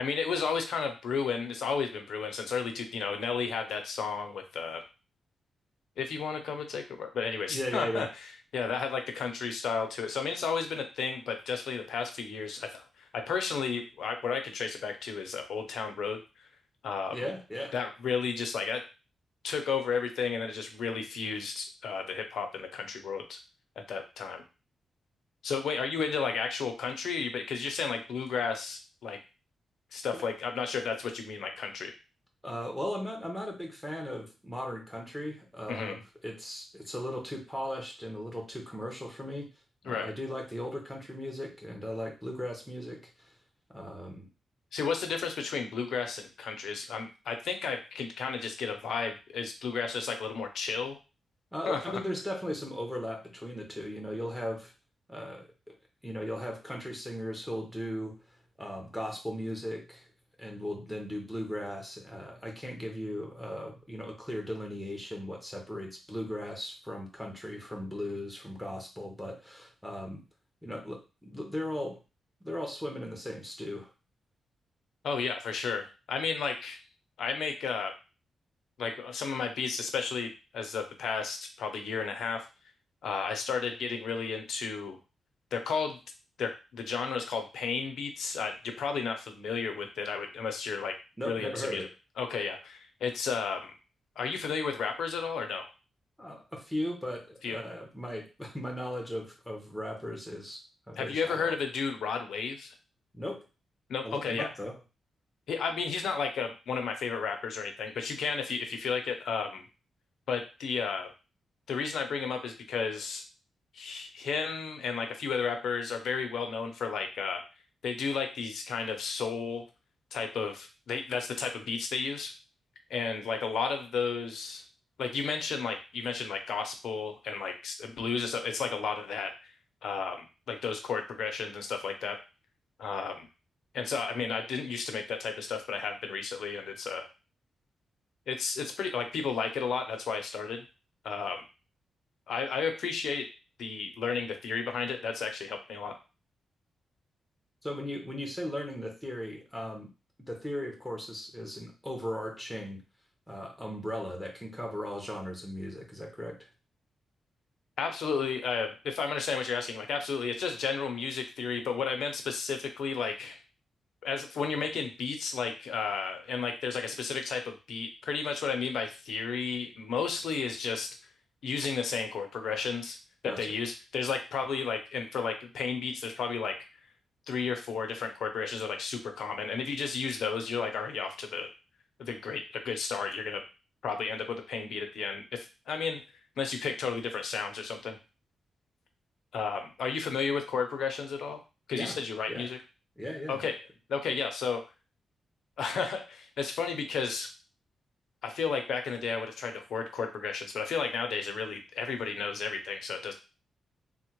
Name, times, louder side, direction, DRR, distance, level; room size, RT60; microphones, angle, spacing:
voice 1, 0.0-4.8 6.0-8.1 8.5-16.2 16.8-17.2 17.7-18.9 19.4-23.4 23.9-24.4 25.4-29.2 29.9-31.9 35.7-36.0 39.8-40.1 44.7-51.0 51.7-52.0 75.0-76.8 77.2-77.9 78.8-82.5 83.0-85.0 85.5-86.0 86.4-90.9 91.3-91.9 92.2-93.7 94.2-95.7 97.4-97.6 101.0-102.7 103.9-104.5 105.5-109.6 110.3-111.1 111.7-113.2 113.7-117.4 117.8-119.6 120.1-122.3 122.9-124.6 125.0-129.5 129.8-132.2 132.8-133.3 133.7-137.1 138.3-140.6 141.0-141.4 142.3-143.3 143.6-145.9 157.8-163.4 164.0-170.9 171.4-173.0 173.4-176.6 177.3-181.5 182.0-183.4 183.8-186.0 186.4-188.0 189.3-191.4 191.7-192.6 193.3-193.6 193.9-194.6 195.6-197.3 198.2-203.1, left 5 dB, 80° left, 6 dB, 0.6 m, -33 dB
voice 2, 7.5-8.1 17.1-17.7 30.1-30.3 32.4-39.5 39.8-43.3 43.7-44.3 51.5-54.7 55.1-55.7 56.0-58.2 58.6-60.1 60.4-70.2 70.6-72.0 72.4-73.9 91.2-91.9 96.2-100.6 100.9-101.5 103.1-103.4 104.0-104.8 147.6-149.9 150.3-152.8 153.3-156.5 173.2-173.4 191.7-192.0 192.3-192.4 193.0-193.4, left 1 dB, ahead, 1 dB, 1.1 m, -37 dB
3.4 x 2.1 x 3.0 m, 0.30 s
cardioid pair, 75°, 0 cm